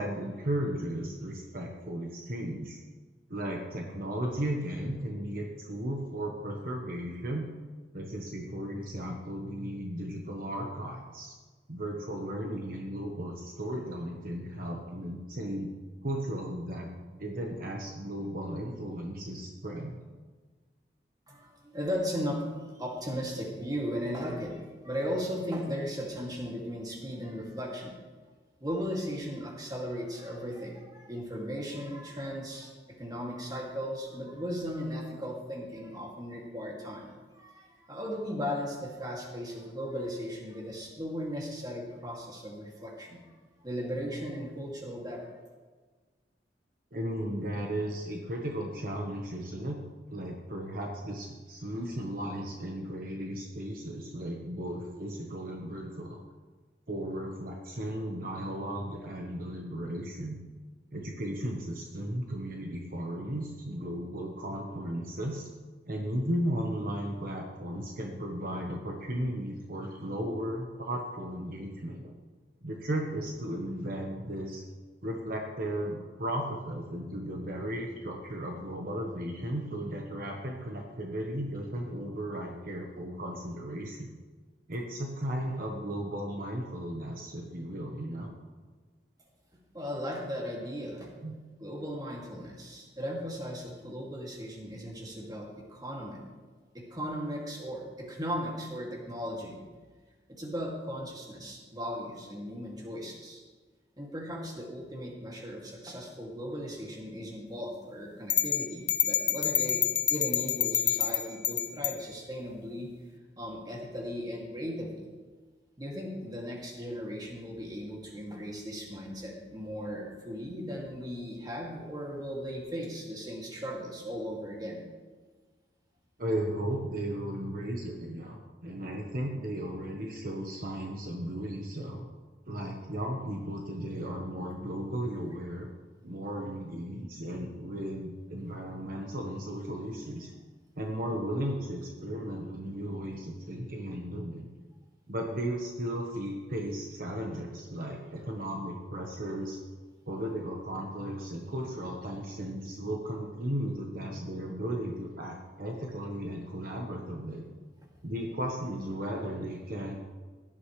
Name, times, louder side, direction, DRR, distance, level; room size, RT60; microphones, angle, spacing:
voice 1, 0.0-2.8 3.3-7.5 7.9-11.3 11.7-15.7 16.0-16.9 17.2-20.0 46.9-49.8 50.1-56.2 56.9-60.4 60.9-65.5 65.9-72.1 72.6-74.6 75.0-84.1 84.7-88.3 91.2-91.4 126.2-132.1 132.5-135.7 136.0-140.3 140.8-144.5 145.1-149.6 150.1-157.5 158.0-160.0, right 1 dB, 55° right, 1 dB, 1.2 m, -35 dB
voice 2, 21.3-28.0 28.6-32.7 33.0-37.1 37.3-43.2 43.6-45.3 89.7-91.1 91.6-96.2 96.7-99.6 100.3-103.4 104.0-109.8 110.1-112.9 113.4-115.1 115.8-124.8 139.9-140.1, equal, 25° right, -1 dB, 2.5 m, -37 dB
sound 1, 108.3-112.0, left 11 dB, 70° left, 0.9 m, -28 dB
17.0 x 11.5 x 3.3 m, 1.4 s
head